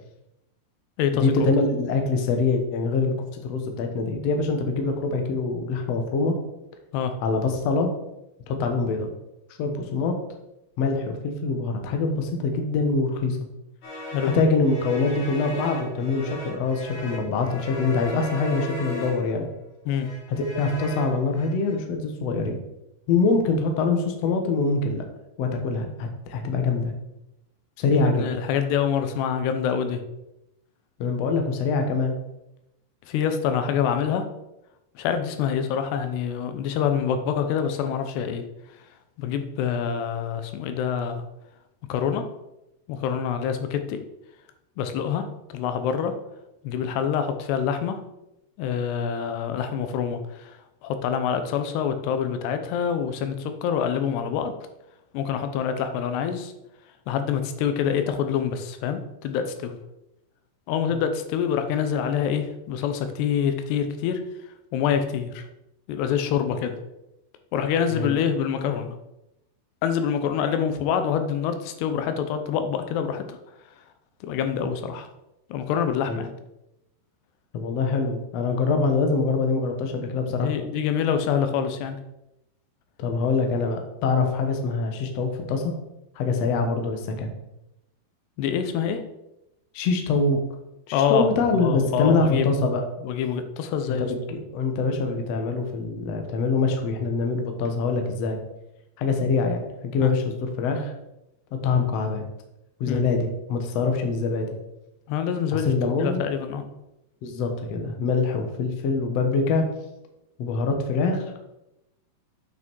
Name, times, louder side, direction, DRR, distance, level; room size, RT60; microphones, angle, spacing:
voice 1, 1.1-3.1 3.4-6.4 7.2-7.9 8.5-9.1 9.6-10.1 10.8-13.4 14.3-19.5 20.4-22.6 23.1-25.0 25.4-26.9 27.8-28.3 31.0-32.1 67.9-68.3 76.1-76.3 77.5-80.5 83.0-85.7 86.1-87.3 89.7-90.4 90.9-92.8 93.9-98.4 99.0-100.9 101.5-102.3 102.8-104.5 105.5-106.2 107.2-109.7 110.4-111.3, left 4 dB, 70° left, 4 dB, 1.5 m, -24 dB
sound 1, 13.8-19.5 20.0-21.7, left 2 dB, 50° left, 3.2 m, -37 dB
voice 2, 28.2-30.0 33.1-34.3 35.0-38.5 39.2-41.2 41.9-42.2 42.9-44.0 44.8-45.3 45.5-46.1 46.6-48.0 48.6-50.5 50.8-54.5 55.1-56.5 57.1-59.8 60.7-64.2 64.7-65.5 65.9-66.7 67.5-68.9 69.8-73.4 74.2-75.1 75.5-76.3 80.3-82.0 88.4-89.0 90.9-91.3 91.6-92.5 93.0-94.1 100.0-100.1 102.9-103.0 105.1-105.7 106.0-106.6, left 8 dB, 90° left, 8 dB, 3.0 m, -26 dB
8.7 x 5.9 x 4.6 m, 0.88 s
omnidirectional pair, 4.7 m